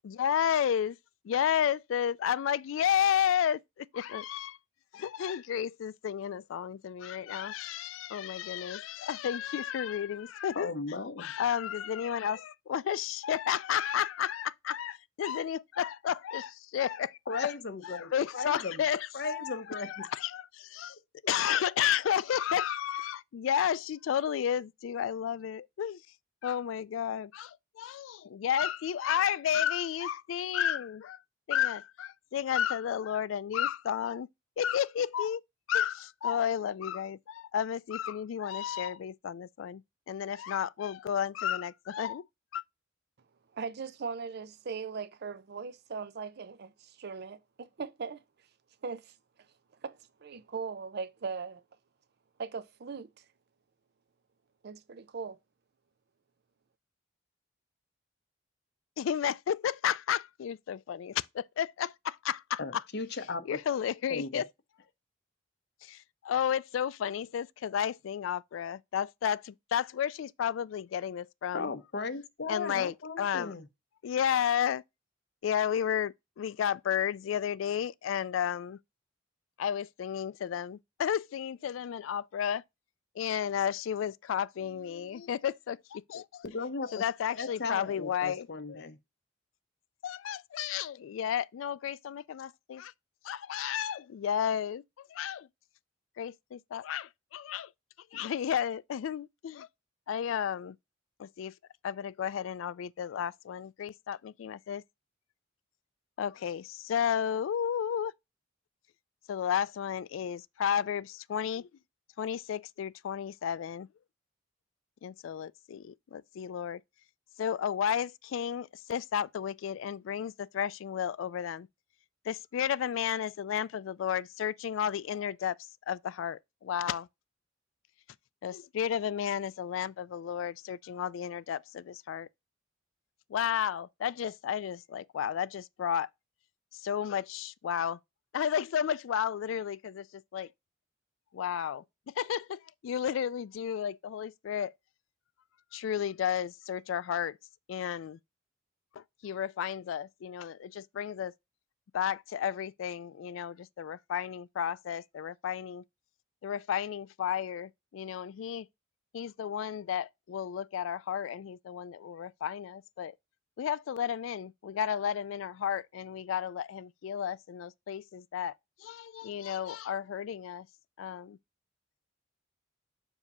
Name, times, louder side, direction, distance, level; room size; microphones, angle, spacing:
voice 1, 0.0-1.0 1.2-4.6 4.9-10.7 11.2-17.5 17.9-20.9 21.3-26.0 26.4-31.2 31.5-34.3 34.6-35.4 35.7-39.8 40.1-42.2 42.5-42.6 59.0-62.8 63.5-64.5 65.8-71.7 72.5-73.5 74.0-74.8 75.4-78.8 79.6-82.6 83.2-86.4 86.9-88.9 90.0-92.9 93.2-95.5 96.2-97.7 98.1-99.7 100.1-100.8 101.2-101.5 101.8-104.8 106.2-108.1 109.3-111.7 112.2-113.9 115.0-116.8 117.4-121.7 122.3-125.6 125.9-127.1 128.4-132.3 133.3-136.1 136.7-138.0 138.3-140.5 141.3-144.7 145.7-147.4 147.7-148.2 149.0-151.3 151.9-155.8 156.4-158.7 159.1-163.2 163.6-168.5 168.8-170.7 171.0-171.4, left 9 dB, 85° left, 0.3 m, -32 dB
voice 2, 10.5-11.3 17.3-18.8 19.1-20.1 20.9-21.0 62.6-63.6 64.1-64.4 71.5-73.7 86.4-87.0 87.4-89.0, left 4 dB, 60° left, 0.8 m, -36 dB
voice 3, 43.5-48.2 48.8-49.2 49.8-51.6 52.4-53.3 54.6-55.4, right 5 dB, 60° right, 0.5 m, -39 dB
7.2 x 2.7 x 5.3 m
head